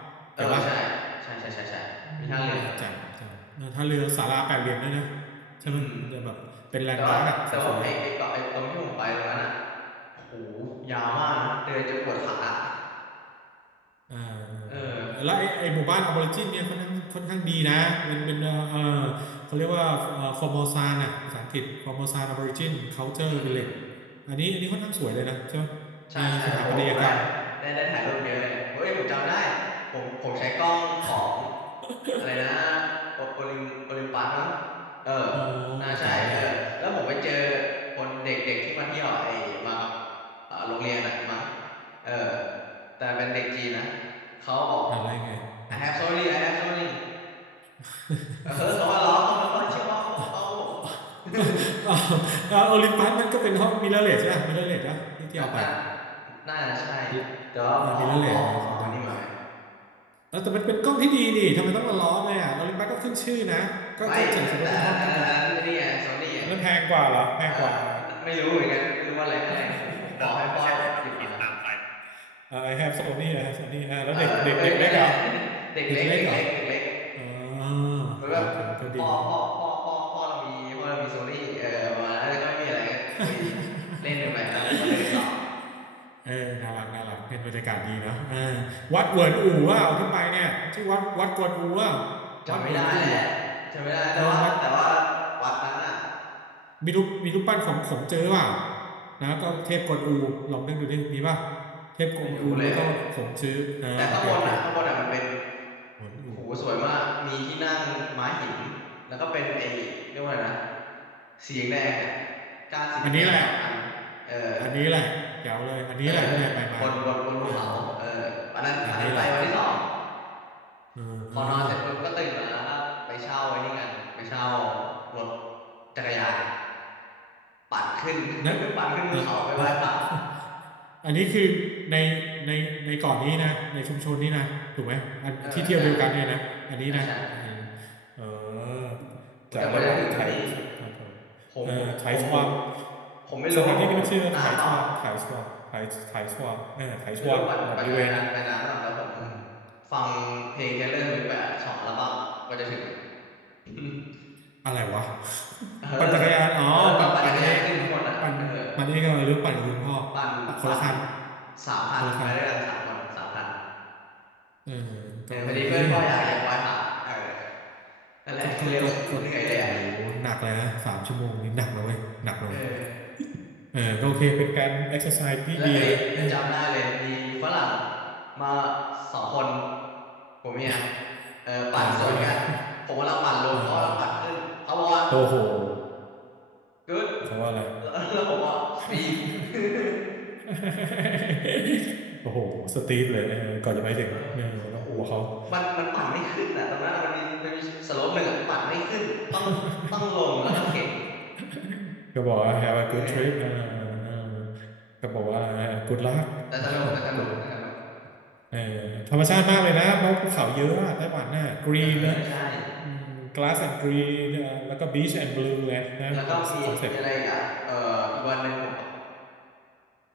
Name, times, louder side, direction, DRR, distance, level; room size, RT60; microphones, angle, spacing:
voice 1, 0.4-0.9 1.2-1.9 2.2-2.7 5.6-6.0 7.0-7.2 7.5-9.5 10.1-12.8 14.7-15.1 23.3-23.7 26.1-27.2 27.6-31.5 32.2-32.8 33.2-34.5 35.0-35.4 35.8-37.7 38.0-39.8 40.5-41.5 42.0-42.4 43.0-43.9 44.4-44.8 45.7-47.0 48.4-50.8 51.2-51.6 55.3-55.8 56.5-57.2 57.5-59.3 64.0-66.5 67.5-70.8 71.2-71.4 74.1-75.4 75.7-76.8 78.2-78.4 79.0-83.5 84.0-85.3 92.5-93.3 93.7-95.0 95.4-96.0 99.5-99.7 102.2-102.8 104.0-105.4 106.3-108.7 109.1-110.6 111.4-112.1 112.7-113.8 114.2-114.6 116.1-116.4 116.8-119.8 121.3-122.8 123.1-124.8 125.1-125.2 125.9-126.4 127.7-130.0 135.4-135.9 136.9-137.2 139.7-140.5 141.5-141.8 142.1-142.4 143.3-144.7 147.2-147.6 147.9-149.3 149.9-152.2 152.5-152.9 153.8-153.9 155.8-156.2 156.8-158.7 160.1-161.0 161.6-163.5 165.3-167.6 168.3-169.9 172.5-173.0 175.5-177.8 178.4-179.6 180.4-180.9 181.5-182.4 182.9-185.0 186.9-187.0 187.8-189.1 189.5-189.9 194.1-194.3 194.5-195.0 195.5-199.5 199.9-201.0 202.9-203.2 206.5-207.7 211.8-212.8 216.1-218.8, left 1 dB, 85° left, -2 dB, 1.1 m, -27 dB
voice 2, 2.1-5.1 5.7-6.3 6.7-7.4 7.7-7.9 14.1-14.8 15.1-23.7 24.3-25.8 26.1-27.2 31.0-31.1 31.8-32.4 35.3-36.4 44.9-45.4 45.7-45.8 47.8-48.6 50.2-50.3 50.8-51.0 51.4-55.7 57.1-57.2 57.8-59.0 60.3-65.3 66.5-68.0 69.5-71.8 72.1-72.2 72.5-75.2 75.9-76.4 77.2-79.2 83.1-85.3 86.2-92.0 92.5-93.3 94.2-94.5 96.8-98.6 99.2-101.4 102.0-104.6 106.0-106.4 113.0-113.5 114.6-115.1 115.4-116.9 117.4-117.8 118.8-119.3 121.0-121.7 128.4-128.6 129.1-129.2 129.6-129.7 131.0-134.5 134.8-136.4 136.7-139.1 139.5-140.4 140.8-141.1 141.6-142.5 143.6-148.2 149.2-149.3 154.6-157.9 158.2-160.1 160.5-161.0 162.0-162.3 164.7-166.0 168.4-169.2 169.6-172.6 173.7-176.4 180.7-180.9 181.7-182.6 183.5-184.0 185.1-185.8 187.3-187.7 188.8-189.5 190.5-195.3 199.3-200.0 200.4-200.8 201.4-204.7 205.0-206.3 206.6-207.4 208.5-212.4 212.8-216.9, right 4 dB, 55° right, 4 dB, 0.6 m, -26 dB
8.9 x 3.2 x 3.2 m, 2.3 s
cardioid pair, 40°, 16 cm